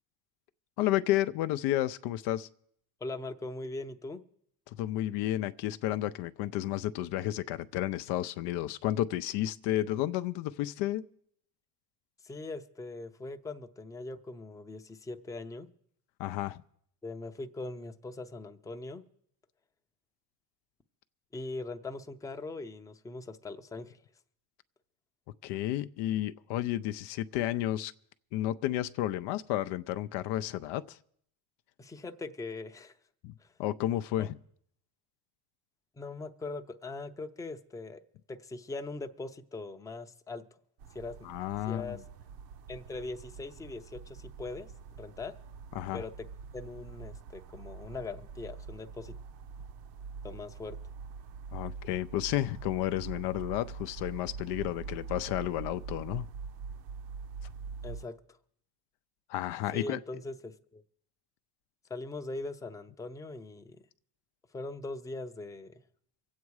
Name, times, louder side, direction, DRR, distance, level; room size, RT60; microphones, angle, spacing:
voice 1, 0.8-2.5 4.8-11.0 16.2-16.6 25.4-27.9 28.3-31.0 33.2-33.3 33.6-34.3 41.3-42.0 45.8-46.0 51.5-56.3 59.3-60.0, left 14 dB, 65° left, 12 dB, 0.6 m, -32 dB
voice 2, 3.0-4.2 12.2-15.7 17.0-19.0 21.3-24.0 31.8-33.0 33.4-33.5 34.2-34.3 36.0-38.0 38.3-40.4 40.9-41.2 41.7-42.0 42.7-45.3 45.9-49.2 50.2-50.8 57.8-58.4 59.7-60.8 61.9-63.8 64.5-65.8, left 3 dB, 5° left, 7 dB, 0.6 m, -41 dB
sound 1, 40.8-58.1, right 5 dB, 50° right, 0.9 m, -44 dB
24.0 x 8.3 x 4.8 m, 0.68 s
supercardioid pair, 120°, 45 cm